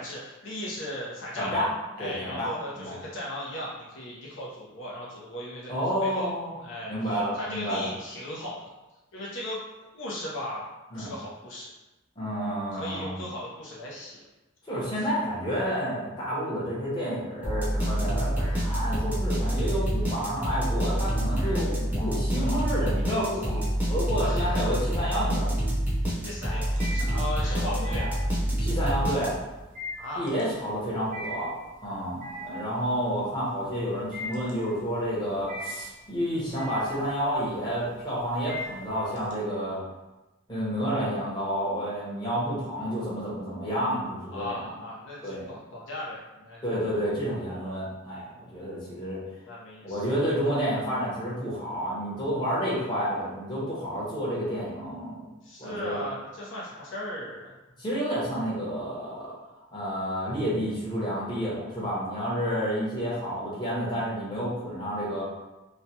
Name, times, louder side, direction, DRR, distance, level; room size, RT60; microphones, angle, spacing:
voice 1, 0.0-1.5 2.0-6.3 6.6-8.7 9.1-9.6 9.9-10.6 10.9-11.7 12.7-14.2 14.7-15.1 24.2-24.6 26.2-28.2 30.0-30.3 44.3-46.6 49.5-50.0 55.4-57.5, left 1 dB, 65° left, -6 dB, 0.7 m, -37 dB
voice 2, 1.4-1.7 2.0-2.5 2.7-2.9 5.7-6.5 6.9-7.9 10.9-11.1 12.2-13.2 14.7-25.6 28.6-29.4 30.2-31.5 31.8-39.8 40.5-44.7 45.2-45.5 46.6-49.2 49.8-55.2 55.6-56.1 57.8-59.3 59.7-65.2, equal, 20° left, -8 dB, 0.9 m, -30 dB
sound 1, 17.4-29.6, equal, 10° right, 0.7 m, -27 dB
sound 2, 24.0-24.5 24.8-39.3, left 1 dB, 40° right, 0.5 m, -40 dB
3.1 x 2.2 x 2.7 m, 1.1 s
head